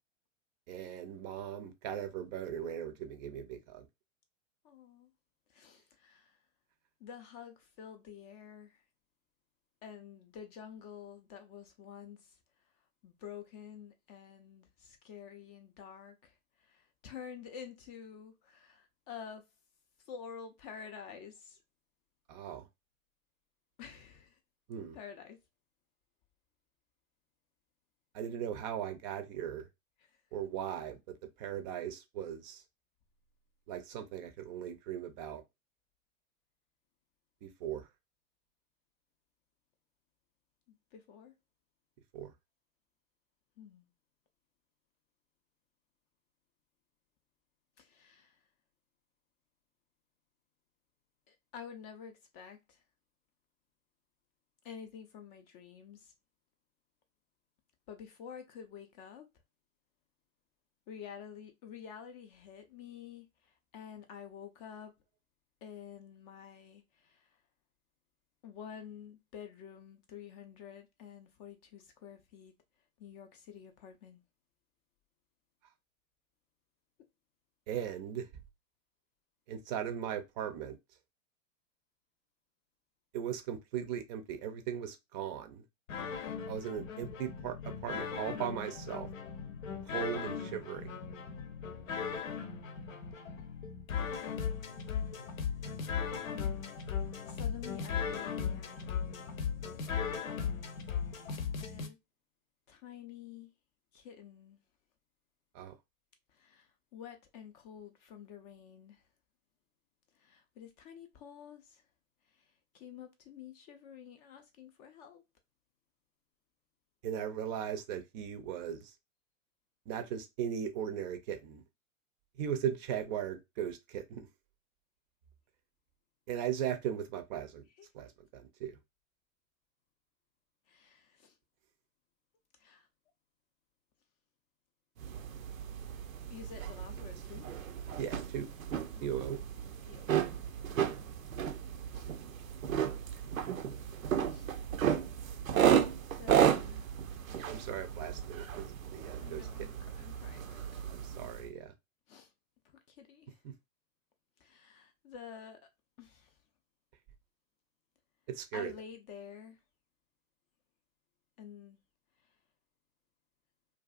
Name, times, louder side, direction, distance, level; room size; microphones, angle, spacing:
voice 1, 0.7-3.8 22.3-22.7 24.7-25.0 28.1-29.7 30.3-32.6 33.7-35.4 37.4-37.9 42.1-42.3 77.7-78.3 79.5-80.8 83.1-85.6 86.5-89.1 89.9-90.9 105.5-105.7 117.0-118.9 119.9-121.6 122.4-124.3 126.3-127.6 127.9-128.8 138.0-138.5 139.0-139.4 147.5-149.5 150.9-151.7 153.4-153.5 158.3-158.7, right 9 dB, 35° right, 0.5 m, -38 dB
voice 2, 4.6-5.1 5.5-6.4 7.0-8.8 9.8-12.4 13.0-19.4 20.1-21.6 23.8-24.4 24.9-25.4 30.0-30.1 40.7-41.3 43.6-43.9 47.8-48.4 51.3-52.8 54.6-56.1 57.9-59.3 60.9-64.9 65.6-67.3 68.4-72.5 73.0-74.2 95.2-95.3 97.2-98.9 101.6-102.0 102.7-103.5 103.9-104.6 106.3-109.0 110.2-111.8 112.3-115.2 127.8-127.9 130.7-131.4 132.6-132.9 136.3-137.5 138.9-139.1 139.9-140.4 140.7-141.2 141.9-142.1 144.3-144.5 146.2-147.0 149.2-151.0 152.1-152.3 152.6-153.4 154.4-155.6 156.0-156.4 158.5-159.6 161.4-161.8, left 7 dB, 35° left, 0.4 m, -49 dB
sound 1, 85.9-101.9, left 6 dB, 80° left, 0.7 m, -38 dB
sound 2, 135.0-151.5, right 9 dB, 85° right, 0.5 m, -33 dB
2.5 x 2.4 x 2.3 m
hypercardioid pair, 105°, 39 cm